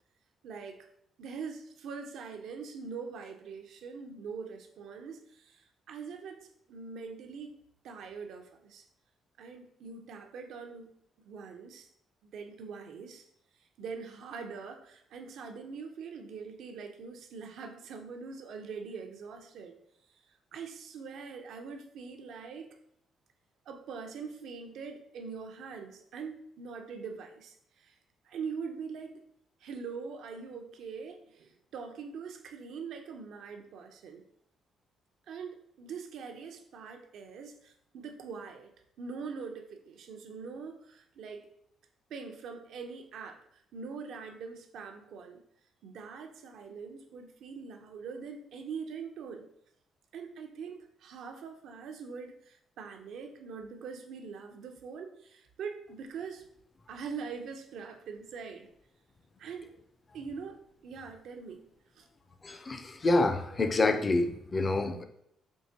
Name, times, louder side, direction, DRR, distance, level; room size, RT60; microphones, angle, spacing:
voice 1, 0.4-0.8 1.2-7.5 7.8-8.8 9.4-10.9 11.2-11.9 12.3-13.2 13.8-19.8 20.5-22.7 23.7-27.9 28.2-29.2 29.6-34.2 35.3-38.7 39.0-41.5 42.1-43.4 43.7-45.4 45.8-49.5 50.1-56.4 56.9-58.7 59.4-59.7 60.1-61.7 62.0-62.1, right 5 dB, 75° right, 4 dB, 0.5 m, -43 dB
voice 2, 62.4-65.0, left 2 dB, 30° left, 8 dB, 0.5 m, -27 dB
4.6 x 2.8 x 2.7 m, 0.72 s
cardioid pair, 90°, 0 cm